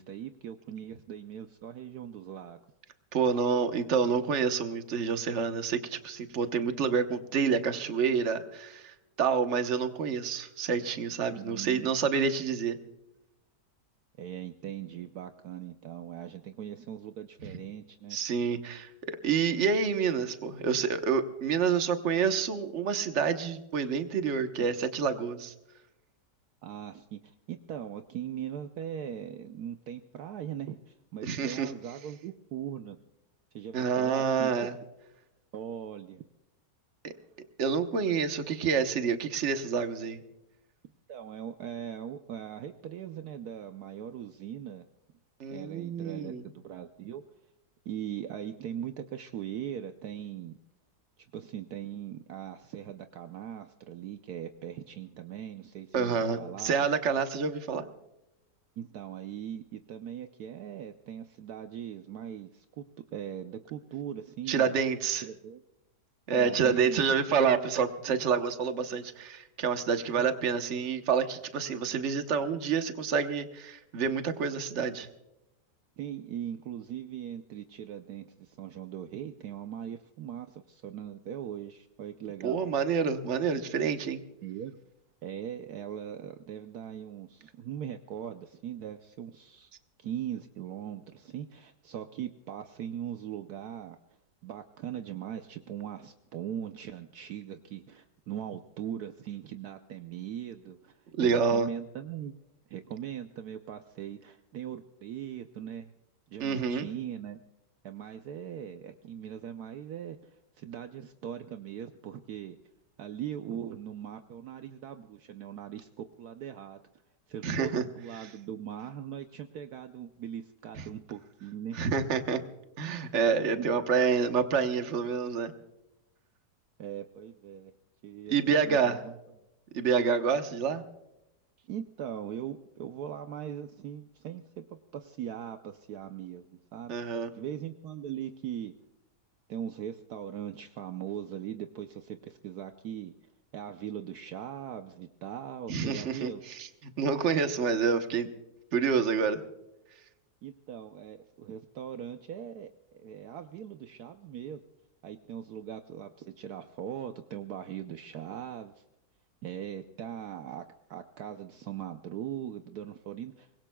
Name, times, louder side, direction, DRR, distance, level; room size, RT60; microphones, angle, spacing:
voice 1, 0.0-2.6 11.3-12.0 14.2-18.2 26.6-33.0 33.5-34.5 35.5-36.2 41.1-44.8 45.5-47.2 47.9-50.6 51.3-56.7 58.8-62.9 63.1-64.7 65.1-65.6 66.3-67.0 76.0-82.7 84.4-84.8 85.2-89.7 90.0-94.0 94.4-102.4 102.7-105.9 106.3-107.4 107.8-112.6 113.0-116.8 117.3-121.9 123.6-123.7 126.8-127.7 128.0-129.1 131.7-137.0 137.4-138.7 139.5-143.1 143.5-146.4 150.4-154.6 155.0-158.8 159.4-163.7, right 10 dB, 70° right, 7 dB, 1.2 m, -40 dB
voice 2, 3.1-12.8 17.4-17.5 18.1-25.5 31.2-31.7 33.7-34.7 37.0-37.1 37.6-40.2 45.4-46.5 55.9-57.8 64.5-65.2 66.3-75.1 82.4-84.2 101.2-101.7 106.4-106.9 117.4-117.9 118.2-118.3 120.7-120.9 121.7-122.4 122.8-125.5 128.3-129.0 129.7-130.8 136.9-137.3 145.7-148.3 148.7-149.4, right 6 dB, 45° right, 8 dB, 1.2 m, -28 dB
24.5 x 21.0 x 2.3 m, 0.94 s
omnidirectional pair, 1.8 m